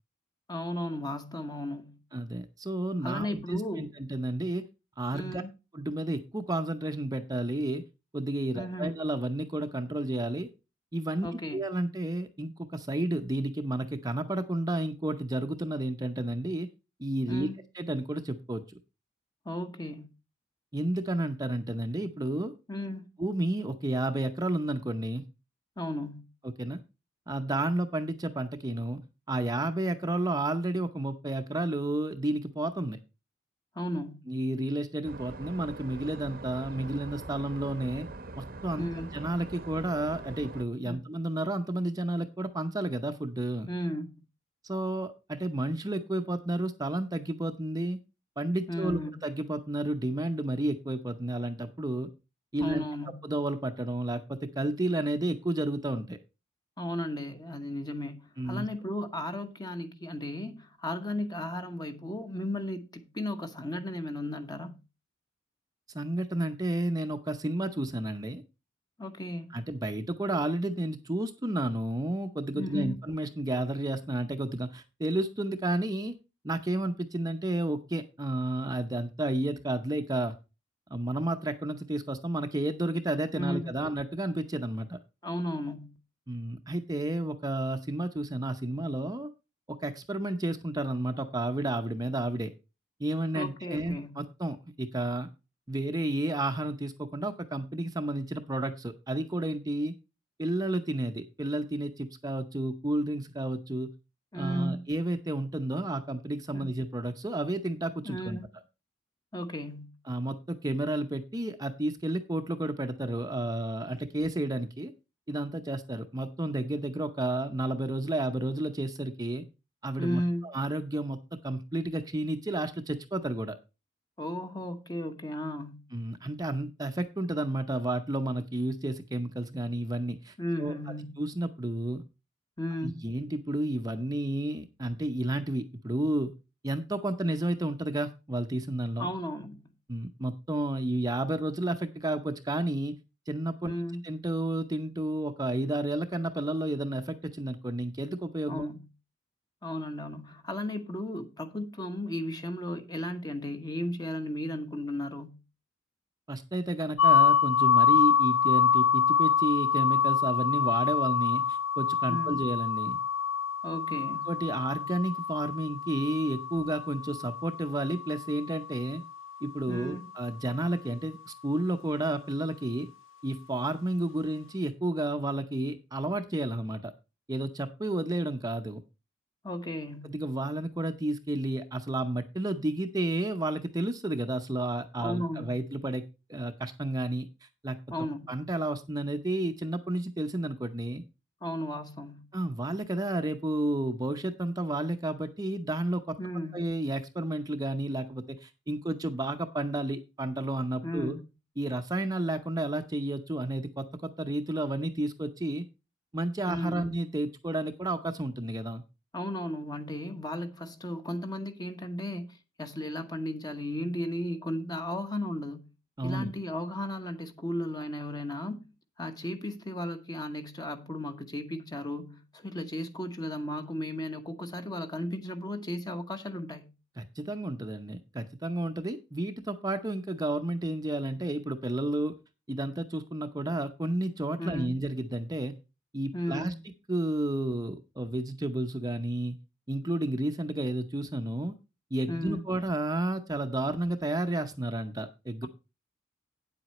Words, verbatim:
అవునవును. వాస్తవం. అవును. అదే. సో, నా అలానే ఇప్పుడు ఉద్దేశ్యం ఏంటంటేనండి, హ్మ్. ఆర్గానిక్ ఫుడ్ మీద ఎక్కువ కాన్సంట్రేషన్ పెట్టాలి. కొద్దిగా ఈ హుహు. రసాయనాలు అవన్నీ కూడా కంట్రోల్ జేయాలి. ఇవన్నీ ఓకే. చేయాలంటే ఇంకొక సైడ్ దీనికి మనకి కనపడకుండా ఇంకోటి జరుగుతున్నదేంటంటేనండి, ఈ హ్మ్. రియల్ ఎస్టేట్ అని కూడా చెప్పుకోవచ్చు. ఓకే. ఎందుకనంటారంటేనండి, ఇప్పుడు హ్మ్. భూమి ఒక యాభై ఎకరాలుందనుకోండి. అవును. ఓకేనా? ఆహ్, దానిలో పండించే పంటకిను, ఆ యాభై ఎకరాల్లో ఆల్రెడీ ఒక ముప్పై ఎకరాలు దీనికి పోతుంది. అవును. ఈ రియల్ ఎస్టేట్‌కి పోతుంది. మనకి మిగిలేదంతా మిగిలిన స్థలంలోనే మొత్తం అంతా హ్మ్. జనాలకి కూడా అంటే ఇప్పుడు హ్మ్. ఎంతమందున్నారో అంతమంది జనాలకి కూడా పంచాలి గదా! ఫుడ్డు. హ్మ్. సో, అంటే మనుషులు ఎక్కువైపోతున్నారు. స్థలం తగ్గిపోతుంది. పండించేవాళ్ళు హ్మ్. కూడా తగ్గిపోతున్నారు. డిమాండ్ మరీ ఎక్కువైపోతుంది. అలాంటప్పుడు ఇలాంటి అవునవును. తప్పుదోవలు పట్టడం, లేకపోతే కల్తీలనేది ఎక్కువ జరుగుతా ఉంటాయి. అవునండి. అది నిజమే. హ్మ్. అలానే సో ఇప్పుడు ఆరోగ్యానికి అంటే ఆర్గానిక్ ఆహారం వైపు మిమ్మల్ని తిప్పిన ఒక సంఘటన ఏమైనా ఉందంటారా? సంఘటనంటే నేనొక సినిమా చూసానండి. ఓకే. అంటే బయట కూడా ఆల్రెడీ నేను చూస్తున్నాను. కొద్ది కొద్దిగా హుహు. ఇన్ఫర్మేషన్ గ్యాదర్ చేస్తున్నా. అంటే కొద్దిగా తెలుస్తుంది కానీ, నాకేమనిపించిందంటే ఓకే. ఆహ్, అదంతా అయ్యేది కాదులే ఇక మనం మాత్రం ఎక్కడి నుంచో తీసుకొస్తాం. మనకి ఏది దొరికితే అదే తినాలి హ్మ్. కదా! అన్నట్టుగా అనిపించేదనమాట. అవునవును. హ్మ్. అయితే ఒక సినిమా చూసాను. ఆ సినిమాలో ఒక ఎక్స్‌పెరిమెంట్ చేసుకుంటారనమాట. ఒక ఆవిడ, ఆవిడ మీద ఆవిడే. ఏమని ఓకే. అంటే ఓకే. మొత్తం ఇక వేరే ఏ ఆహారం తీసుకోకుండా ఒక కంపెనీకి సంబంధించిన ప్రొడక్ట్స్. అది కూడా ఏంటి పిల్లలు తినేది. పిల్లలు తినే చిప్స్ కావచ్చు, కూల్ డ్రింక్స్ కావచ్చు. హ్మ్. ఆహ్, ఏవైతే ఉంటుందో ఆ కంపెనీకి హ్మ్. సంబంధించిన ప్రొడక్ట్స్ అవే తింటా హ్మ్. కూర్చుంటదనమాట. ఓకే. ఆ! మొత్తం కెమెరాలు పెట్టి అది తీసుకెళ్ళి కోర్ట్‌లో కూడా పెడతారు. ఆహ్, అంటే కేసేయడానికి ఇదంతా చేస్తారు. మొత్తం దగ్గర దగ్గర ఒక నలభై రోజులో, యాభై రోజుల్లో చేసేసరికి ఆవిడ హ్మ్. మొత్తం ఆరోగ్యం మొత్తం కంప్లీట్‌గా క్షీణించి లాస్ట్‌లో చచ్చిపోతారు గూడా. ఓహో! ఓకే. ఓకే. ఆ! హ్మ్. అంటే అంత ఎఫెక్ట్ ఉంటదనమాట. వాటిలో మనకి యూజ్ చేసే కెమికల్స్ గాని ఇవన్నీ. సో, హుహుహు. అది చూసినప్పుడు హ్మ్. అది ఏంటిప్పుడు ఇవన్నీ అంటే ఇలాంటివి ఇప్పుడు ఎంతో కొంత నిజమైతే ఉంటదిగా వాళ్ళు తీసిన దానిలో. అవునవును. హ్మ్. మొత్తం ఈ యాభై రోజుల్లో ఎఫెక్ట్ కాకపోవచ్చు. కానీ, చిన్నప్పటి నుంచి హ్మ్. తింటూ, తింటూ ఒక ఐదు, ఆరు ఏళ్ల కన్నా పిల్లల్లో ఏదన్నా ఎఫెక్ట్ వచ్చిందనుకోండి ఇంకెందుకు ఉపయోగం? అవును. అవునండి. అవును. అలానే ఇప్పుడు ప్రభుత్వం ఈ విషయంలో ఎలాంటి అంటే ఏం చేయాలని మీరనుకుంటున్నారు? ఫస్ట్ అయితే గనక కొంచెం మరీ ఇటువంటి పిచ్చి, పిచ్చి కెమికల్స్ అవన్నీ వాడే వాళ్ళని కొంచెం హ్మ్. కంట్రోల్ చేయాలండి. ఓకే. ఇంకోటి ఆర్గానిక్ ఫార్మింగ్‌కి ఎక్కువగా కొంచెం సపోర్ట్ ఇవ్వాలి. ప్లస్ ఏంటంటే, ఇప్పుడు హ్మ్. ఆహ్, జనాలకి అంటే స్కూల్‌లో కూడా పిల్లలకి ఈ ఫార్మింగ్ గురించి ఎక్కువగా వాళ్ళకి అలవాటు చేయాలనమాట. ఏదో చెప్పి వదిలేయడం కాదు. ఓకే. కొద్దిగా వాళ్ళని కూడా తీసుకెళ్ళి అసలు ఆ మట్టిలో దిగితే వాళ్ళకి తెలుస్తది గదా! అసలు ఆహ్, ఆహ్, అవునవును. రైతులు పడే ఆహ్, కష్టం గాని, లేకపోతే ఒక అవును. పంట ఎలా వస్తుందనేది చిన్నప్పటి నుంచి తెలిసిందనుకోండి అవును. వాస్తవం. ఆ! వాళ్ళే కదా! రేపు భవిష్యత్తంతా వాళ్ళే కాబట్టి, దానిలో కొత్త హ్మ్. కొత్తయి ఎక్స్‌పెరిమెంట్‌లు గాని, లేకపోతే ఇంకొంచెం బాగా పండాలి పంటలు అన్నప్పుడు, హ్మ్. ఈ రసాయనాలు లేకుండా ఎలా చేయొచ్చు అనేది కొత్త కొత్త రీతులు అవన్నీ తీసుకొచ్చి, మంచి హ్మ్. ఆహారాన్ని తెచ్చుకోవడానికి కూడా అవకాశం ఉంటుంది గదా! అవునవును. అంటే వాళ్ళకి ఫస్టు కొంతమందికేంటంటే అసలు ఎలా పండించాలి? ఏంటి? అని కొంత అవగాహన ఉండదు. అవును. ఇలాంటి అవగాహనలంటే స్కూళ్ళలో అయినా ఎవరైనా ఆహ్, చేపిస్తే వాళ్ళకి ఆ నెక్స్ట్ అప్పుడు మాకు చేపిచ్చారు. సో, ఇట్లా చేసుకోవచ్చు గదా! మాకు మేమే అని ఒక్కొక్కసారి వాళ్ళకనిపించినప్పుడు కూడా చేసే అవకాశాలుంటాయి. ఖచ్చితంగా ఉంటదండి. ఖచ్చితంగా ఉంటది. వీటితో పాటు ఇంకా గవర్నమెంట్ ఏం చేయాలంటే, ఇప్పుడు పిల్లలు ఇదంతా చూసుకున్నా కూడా కొన్ని చోట్ల హ్మ్. ఏం జరిగిద్దంటే, ఈ హ్మ్. ప్లాస్టికు వెజిటబుల్స్ గానీ, ఇంక్లూడింగ్ రీసెంట్‌గా ఏదో చూసాను. ఎగ్గును హ్మ్. కూడా చాలా దారుణంగా తయారు చేస్తున్నారంట. ఎగ్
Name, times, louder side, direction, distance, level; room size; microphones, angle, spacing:
voice 1, 0.5-2.0 3.0-3.9 5.1-5.5 8.5-9.0 11.2-11.7 17.3-17.6 19.4-20.1 22.7-23.1 25.8-26.3 33.7-34.2 38.8-39.1 40.8-41.0 43.7-44.1 48.7-49.1 52.6-53.2 56.8-64.8 69.0-69.6 72.5-73.0 83.3-83.7 85.2-86.0 93.3-94.2 104.3-104.8 106.5-106.7 108.0-108.5 109.3-109.9 120.0-120.5 124.2-125.8 130.4-131.2 132.6-133.1 139.0-139.6 143.6-144.0 148.5-148.9 149.6-155.4 162.1-162.4 163.6-164.3 169.7-170.1 179.4-180.1 185.0-185.6 187.9-188.4 191.4-192.3 196.2-196.6 200.8-201.2 206.5-206.9 209.1-212.3 212.6-215.7 216.0-218.7 219.0-226.7 234.4-234.7 236.1-236.6 242.1-242.4, left 1 dB, 20° left, 1.1 m, -35 dB
voice 2, 2.1-4.6 5.0-5.4 5.7-7.8 8.1-10.5 10.9-16.7 17.0-17.5 17.7-18.6 20.7-22.5 23.2-25.3 26.4-26.8 27.3-29.0 29.3-33.0 34.3-38.1 38.4-38.8 39.1-43.7 44.6-48.0 48.4-52.1 52.5-52.8 53.2-56.2 58.4-58.7 65.9-68.4 69.5-76.2 76.4-80.3 80.9-85.0 86.3-89.3 89.7-92.5 93.0-95.3 95.7-99.9 100.4-103.9 104.3-108.4 110.1-114.9 115.3-119.4 119.8-121.2 121.4-123.6 125.9-130.7 131.2-132.0 132.8-136.3 136.6-139.1 139.9-143.0 143.3-143.7 144.0-148.7 156.3-163.0 164.2-169.0 169.4-172.9 173.2-176.9 177.3-178.8 180.0-186.0 186.3-187.3 187.6-187.8 188.3-191.0 192.3-196.2 196.5-201.2 201.6-205.6 206.1-208.8 216.0-216.3 227.0-232.1 232.5-235.6 235.9-236.5 236.9-239.4 239.7-241.6 241.9-245.5, right 1 dB, 20° right, 0.7 m, -31 dB
sound 1, 35.0-40.6, right 2 dB, 50° right, 0.9 m, -43 dB
sound 2, 157.0-168.7, left 7 dB, 85° left, 0.5 m, -26 dB
9.4 x 8.0 x 4.2 m
head